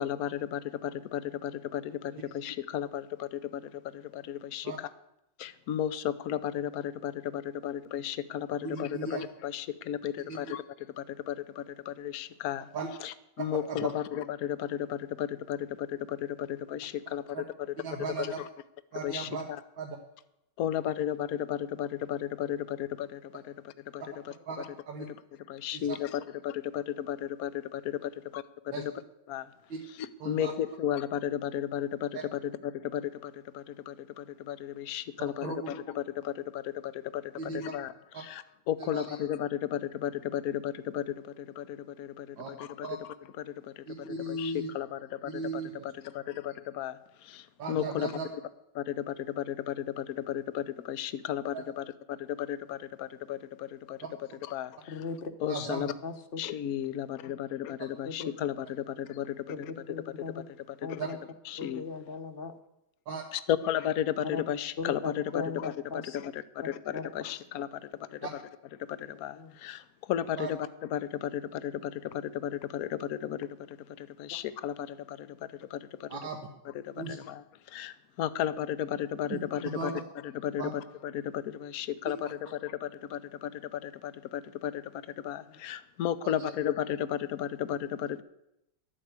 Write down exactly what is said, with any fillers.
Moso collaborated about it about it about it about it by she collaborated about it about it by she collaborated about it about it about it about it about it about it shika mo collaborated about it about it about it about it about it about it about it about it by she collaborated about it about it about it by shika all about it about it about it about it about it about it about it about it about it about it about it about it about it about it about it by she about it about it about it about it about it about it about it about it about it about it make it to all about it about it about it about it about it about it about it about it about it about it about it about it by she about it about it about it about it about it about it about it about it about o about it about it about it about it about it about it about it about it about it about it about it about it about it about it about it about it about it by she about it about it about it about it about it about it about mo about it about it about it about it about it about it about it by she about it about it about it about it about it about it about it about it about it about it about o salab she about it about it about it about she about it about it about it about it about it about it about it about it about it she stop about it about it about she about it about it about it about it about it about it about it about she about it about it about it about it about it about call about it about it about it about it about it about it about it about it about it about it about it about it about it about she about it about it about it about it about it about it about it about ma call about it about it about it about it about it about it about it about it about it about it about she call about it about it about it about it about it about it about it about it about it about it about mo call about it about it about it about it about it about it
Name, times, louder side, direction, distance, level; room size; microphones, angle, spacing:
voice 1, 0.0-4.7 5.4-10.6 11.0-12.7 13.0-17.4 18.2-18.3 19.0-19.3 20.6-23.5 23.9-24.0 24.6-24.7 25.5-28.4 29.3-29.5 30.3-37.3 37.6-37.9 38.2-42.9 43.4-43.7 44.0-45.3 45.8-47.0 47.2-48.1 48.7-54.0 54.5-54.7 55.4-55.9 56.4-59.4 60.9-61.0 61.5-61.8 63.5-65.0 65.6-66.8 67.1-68.2 68.9-69.8 70.1-70.6 70.9-75.3 75.7-75.9 76.8-77.4 77.7-79.9 80.4-80.8 81.1-84.8 85.2-88.2, left 10 dB, 65° left, 1.0 m, -34 dB
voice 2, 8.6-9.2 10.3-10.4 12.7-12.9 13.7-13.9 17.3-17.4 17.8-18.4 18.9-19.4 19.8-20.0 24.5-25.1 25.7-26.0 28.7-28.8 29.7-29.8 30.2-30.5 32.1-32.2 35.4-35.7 37.4-37.6 38.1-38.2 38.8-39.2 42.4-42.5 42.8-43.0 43.9-44.7 45.2-45.7 47.6-48.3 51.5-51.6 55.5-55.9 61.0-61.1 63.1-63.2 68.2-68.3 70.4-70.5 76.1-76.4 77.0-77.2 79.3-79.4 79.7-79.9 80.6-80.7 82.2-82.3 86.2-86.5, right 4 dB, 80° right, 2.1 m, -36 dB
voice 3, 54.9-55.3 56.0-56.4 58.0-58.3 59.5-60.4 60.8-61.2 61.6-62.6 64.2-64.4 64.8-66.2 66.9-67.1 69.4-69.6 79.6-79.7 85.5-85.6, left 4 dB, 40° left, 0.9 m, -38 dB
12.0 x 9.5 x 8.1 m
omnidirectional pair, 2.1 m